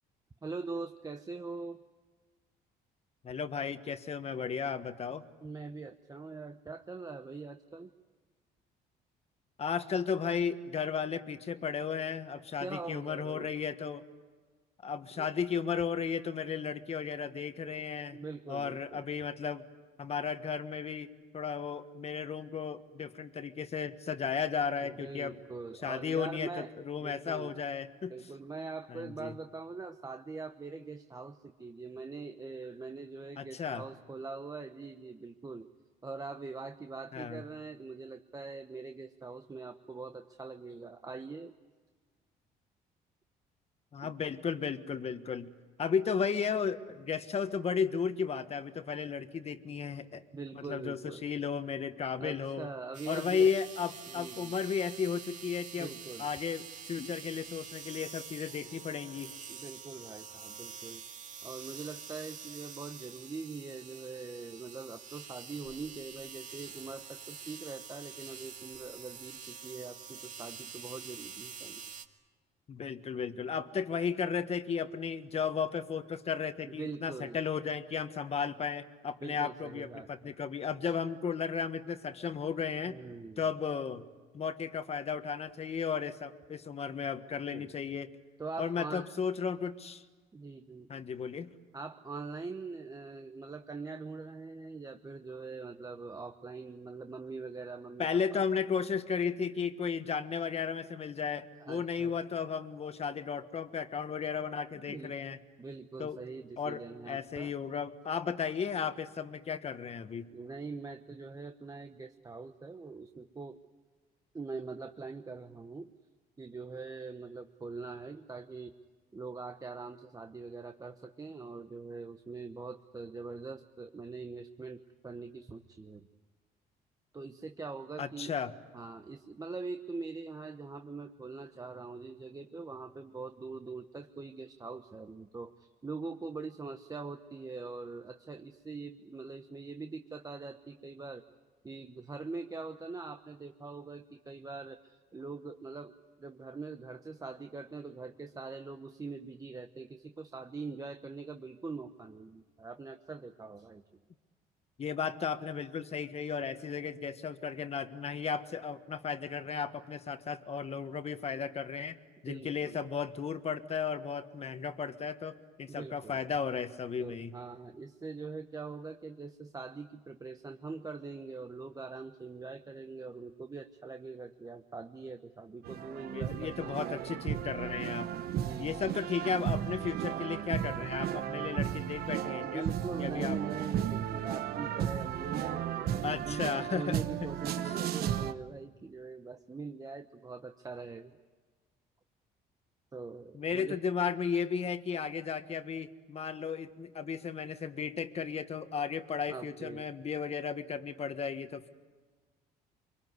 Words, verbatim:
Hello दोस्त, कैसे हो? हेलो भाई, कैसे हो? मैं बढ़िया, आप बताओ। मैं भी अच्छा हूँ यार। क्या चल रहा है भाई आजकल? आजकल तो भाई घर वाले पीछे पड़े हुए हैं। अब क्या शादी की हो गया उम्र हो भाई? रही है तो अब शादी की उम्र हो रही है तो मेरे लड़की वगैरह देख रहे हैं। बिल्कुल और बिल्कुल। अभी मतलब हमारा घर में भी थोड़ा वो मेरे रूम को डिफरेंट तरीके से सजाया जा रहा है, क्योंकि अब बिल्कुल और शादी यार होनी है मैं तो रूम ऐसा बिल्कुल हो जाए। बिल्कुल मैं आपको हाँ एक बात जी। बताऊं ना, शादी आप मेरे गेस्ट हाउस से कीजिए। मैंने ए, मैंने जो है गेस्ट अच्छा। हाउस खोला हुआ है। जी जी बिल्कुल। और आप विवाह की बात ही कर हाँ। रहे हैं तो मुझे लगता है मेरे गेस्ट हाउस में आपको बहुत अच्छा लगेगा। आइए। हाँ बिल्कुल बिल्कुल बिल्कुल। अभी तो वही है, गेस्ट हाउस तो बड़ी दूर की बात है। अभी तो पहले लड़की देखनी है, बिल्कुल मतलब जो बिल्कुल। सुशील हो, मेरे काबिल हो। अच्छा, अभी और आप ये। वही है, अब अब उम्र भी ऐसी हो चुकी है कि अब बिल्कुल आगे फ्यूचर के लिए सोचने के लिए ये सब चीजें देखनी पड़ेंगी। बिल्कुल भाई साहब बिल्कुल। और मुझे लगता है कि जो है बहुत ज़रूरी भी है जो है, मतलब अब तो शादी होनी चाहिए भाई। जैसे एक उम्र तक तो ठीक रहता है, लेकिन अब एक उम्र अगर बीत चुकी है आपकी तो शादी तो बहुत ज़रूरी है करना। बिल्कुल बिल्कुल। अब तक वही कर रहे थे कि अपनी जॉब वॉब पे फोकस कर रहे थे कि इतना बिल्कुल सेटल हो जाएं कि हम संभाल पाए अपने बिल्कुल आप को भी, सही अपनी बात है। पत्नी को भी। अब जब हमको लग रहा है हम इतने सक्षम हो गए हैं, तो हम्म। अब अ, मौके का फायदा उठाना चाहिए और इस इस उम्र में अब कर लेनी बिल्कुल। चाहिए। तो और आप मैं तो अब ऑन सोच रहा हूँ कुछ। जी जी। हाँ जी, बोलिए। आप ऑनलाइन मतलब कन्या ढूंढ रहे हैं या फिर जो है मतलब ऑफलाइन, मतलब मम्मी वगैरह, मम्मी पहले तो पापा? हमने कोशिश करी थी कि कोई जानने वगैरह में से मिल जाए, वो नहीं अच्छा हुआ तो अब हम वो शादी डॉट कॉम पे अकाउंट वगैरह बना के देख रहे हैं। बिल्कुल तो सही और डिसीजन है ऐसे आपका। ही होगा। आप बताइए, आप इस सब में क्या कर रहे हैं अभी? नहीं, मैं तो जो है अपना एक गेस्ट हाउस है वो उसको मैं मतलब प्लान कर रहा हूँ कि जो है मतलब खोलना है ताकि लोग आके आराम से शादी वगैरह कर सकें। और जो है उसमें बहुत जबरदस्त मैंने इन्वेस्टमेंट करने की सोची है। तो इससे क्या होगा कि अच्छा। हाँ, इस मतलब एक तो मेरे यहाँ जहाँ पे मैं खोलना चाह रहा हूँ जिस जगह पे, वहाँ पे बहुत दूर दूर तक कोई गेस्ट हाउस है नहीं, तो लोगों को बड़ी समस्या होती है। और अच्छा, इससे ये मतलब इसमें ये भी दिक्कत आ जाती है कई बार कि घर में क्या होता है ना, आपने देखा होगा कि कई बार लोग मतलब जब घर में घर से शादी करते हैं तो घर के सारे लोग उसी में बिजी रहते हैं, किसी को शादी एंजॉय करने का बिल्कुल मौका नहीं मिलता है। आपने अक्सर देखा होगा ये चीज। ये बात तो आपने बिल्कुल सही कही। और ऐसी जगह गेस्ट हाउस करके ना ना ही आपसे अपना फायदा कर रहे हैं, आप अपने साथ साथ और लोगों को भी फायदा कर रहे हैं, जिनके लिए ये बिल्कुल सब बहुत दूर पड़ता है और बहुत महंगा पड़ता है। तो इन सब का बिल्कुल। फायदा हो रहा है इस सभी तो में ही। हाँ, इससे जो है क्या होगा कि जैसे शादी की प्रिपरेशन हम कर देंगे और लोग आराम से एंजॉय करेंगे और उनको भी अच्छा लगेगा कि यार शादी है तो शादी को भी वो ये एंजॉय ये तो करना बहुत चाहेंगे। अच्छी चीज कर रहे हैं आप। ये सब तो ठीक है। आप अपने फ्यूचर के लिए क्या कर रहे हैं? आप अपने लिए लड़की देख बैठे हैं क्या? बिल्कुल कि अभी नहीं आप। नहीं, बिल्कुल आपकी तरह हम नहीं है, लेकिन अच्छा। ढूंढने की कोशिश जरूर करेंगे भाई कि जो है बस मिल जाए तो बहुत अच्छा रहेगा। तो मेरे तो मुझे दिमाग में ये भी है कि आगे जाके अभी मान लो इतनी अभी से मैंने से बीटेक करी है, तो आगे पढ़ाई फ्यूचर ओके। में एमबीए वगैरह भी करनी पड़ जाएगी। तो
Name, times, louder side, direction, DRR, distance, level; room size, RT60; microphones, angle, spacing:
voice 1, 0.4-1.8 5.4-7.9 12.6-13.6 15.1-15.3 18.1-19.0 24.8-26.7 27.0-27.5 28.1-35.7 36.0-41.5 44.0-44.1 50.3-51.2 52.2-53.5 54.1-54.6 55.7-56.3 59.5-61.0 61.4-71.8 76.7-77.4 79.2-80.3 82.9-83.4 87.5-87.7 88.4-89.1 90.3-90.9 91.7-98.5 101.6-102.1 104.8-105.1 105.6-107.5 110.3-113.6 114.3-115.9 116.4-118.7 119.1-126.1 127.1-128.3 128.7-141.2 141.6-153.8 162.3-162.8 165.7-166.2 167.0-176.9 178.4-178.9 182.4-191.1 192.9-193.8 199.3-199.8, right 4 dB, 20° right, 6 dB, 1.1 m, -43 dB
voice 2, 3.2-5.2 9.6-14.0 14.8-18.2 18.5-19.6 20.0-25.4 25.8-28.1 28.9-29.3 33.4-33.8 37.1-37.4 43.9-45.5 45.8-50.2 50.5-52.7 53.1-55.9 56.2-59.3 72.7-83.0 83.4-84.1 84.3-88.1 88.6-90.0 90.9-91.5 98.0-105.4 106.0-106.2 106.6-106.8 107.1-110.3 128.0-128.5 154.8-162.0 162.2-167.3 176.1-178.1 178.6-182.7 183.0-183.4 186.0-187.0 193.3-201.7, left 6 dB, 40° left, 10 dB, 1.5 m, -34 dB
sound 1, 52.9-72.1, right 7 dB, 45° right, 2.2 m, -47 dB
sound 2, 175.6-188.3, right 10 dB, 65° right, 1.2 m, -34 dB
25.0 x 24.0 x 9.6 m, 1.4 s
cardioid pair, 110°, 17 cm